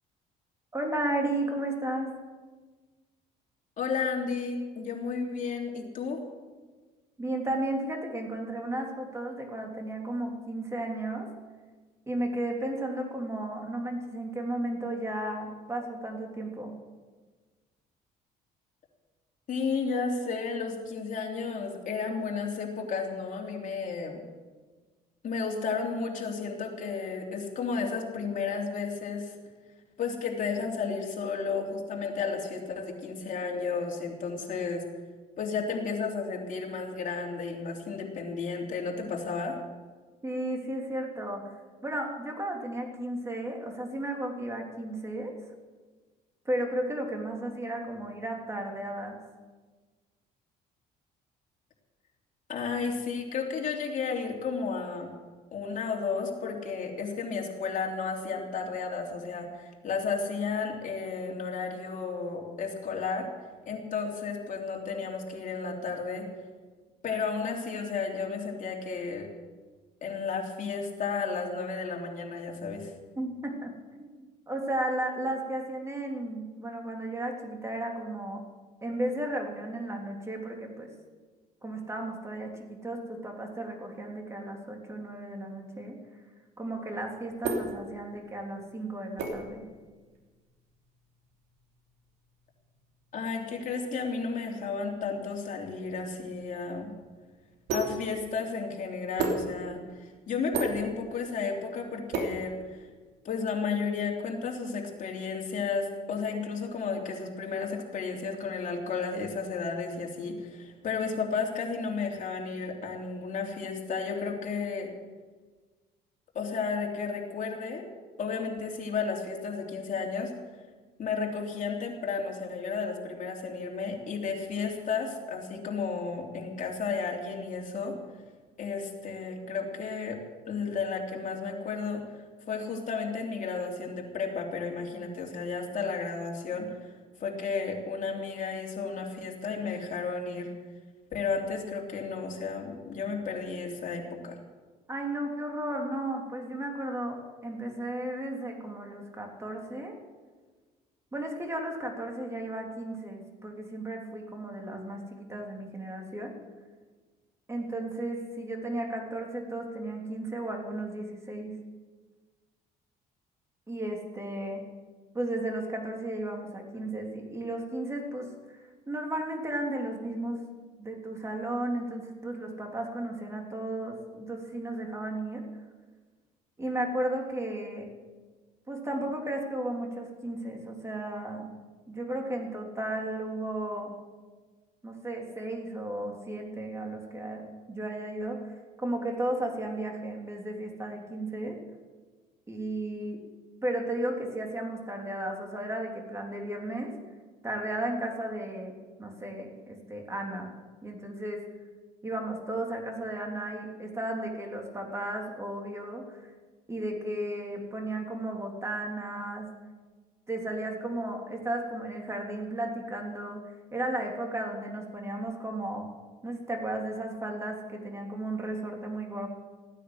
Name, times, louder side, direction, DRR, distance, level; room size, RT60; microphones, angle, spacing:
voice 1, 0.7-2.1 7.2-11.3 12.1-16.7 40.2-41.4 41.8-45.3 46.4-49.2 73.2-78.4 78.8-80.9 81.6-86.0 86.6-89.7 144.9-149.9 151.1-156.3 157.5-161.5 163.7-164.6 165.1-168.6 168.9-170.4 170.8-175.4 176.6-177.9 178.7-181.5 181.9-183.9 184.8-187.4 187.7-191.6 192.5-193.2 193.6-196.9 197.4-198.7 199.0-200.5 200.8-201.4 202.0-206.3 206.7-209.5 210.3-213.4 213.7-215.9 216.2-219.3, right 1 dB, 15° right, 2 dB, 3.3 m, -34 dB
voice 2, 3.8-6.2 19.5-24.2 25.2-29.3 30.0-34.8 35.4-39.6 52.5-55.1 55.5-63.3 63.7-66.3 67.0-69.3 70.0-72.9 93.1-96.9 97.7-102.5 103.2-114.9 116.3-117.9 118.2-120.3 121.0-128.0 128.6-130.2 130.4-132.0 132.5-136.9 137.2-140.5 141.1-144.4, left 5 dB, 50° left, 0 dB, 3.3 m, -33 dB
sound 1, 86.8-103.2, right 3 dB, 80° right, 3.1 m, -37 dB
15.5 x 9.9 x 8.0 m, 1.4 s
cardioid pair, 110°, 17 cm